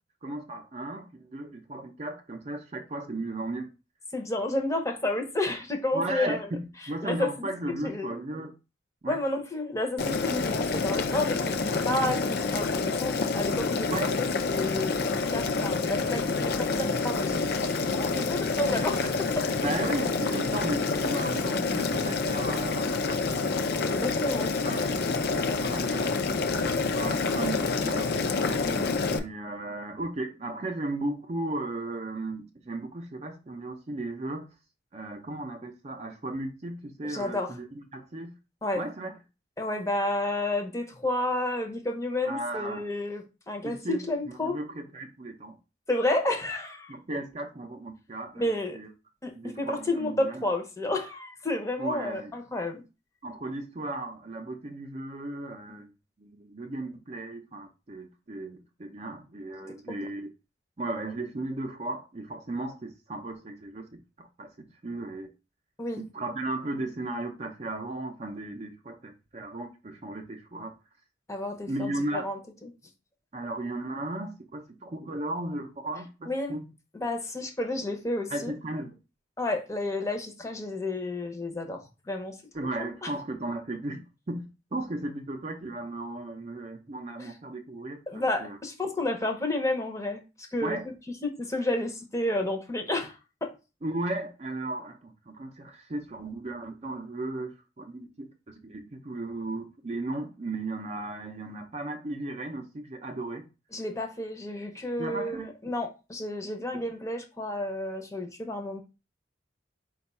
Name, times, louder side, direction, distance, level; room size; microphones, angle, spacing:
voice 1, 0.2-3.7 5.9-8.5 9.0-9.2 13.9-14.2 19.6-23.6 24.6-25.0 25.3-28.1 28.5-34.5 34.9-38.3 38.7-39.1 42.2-42.9 43.6-44.0 44.3-45.6 46.9-48.9 49.3-50.5 51.8-52.3 53.2-55.9 56.2-60.3 60.8-65.3 66.0-70.7 71.7-72.3 73.3-76.7 78.3-79.0 82.5-88.6 90.6-90.8 93.8-103.5 105.0-105.5 106.7-106.8, right 2 dB, 35° right, 0.5 m, -35 dB
voice 2, 4.1-6.5 7.0-8.2 9.1-15.0 15.3-19.5 23.8-24.5 37.0-37.5 38.6-38.8 39.6-44.6 45.9-46.9 48.4-48.8 49.2-52.8 59.9-60.1 65.8-66.0 71.3-72.7 76.3-76.5 76.9-78.5 79.4-82.4 82.8-83.1 87.2-87.3 88.1-90.9 91.2-93.5 103.7-108.8, left 2 dB, 15° left, 0.7 m, -31 dB
Boiling, 10.0-29.2, left 4 dB, 60° left, 0.5 m, -28 dB
4.5 x 2.3 x 4.1 m
head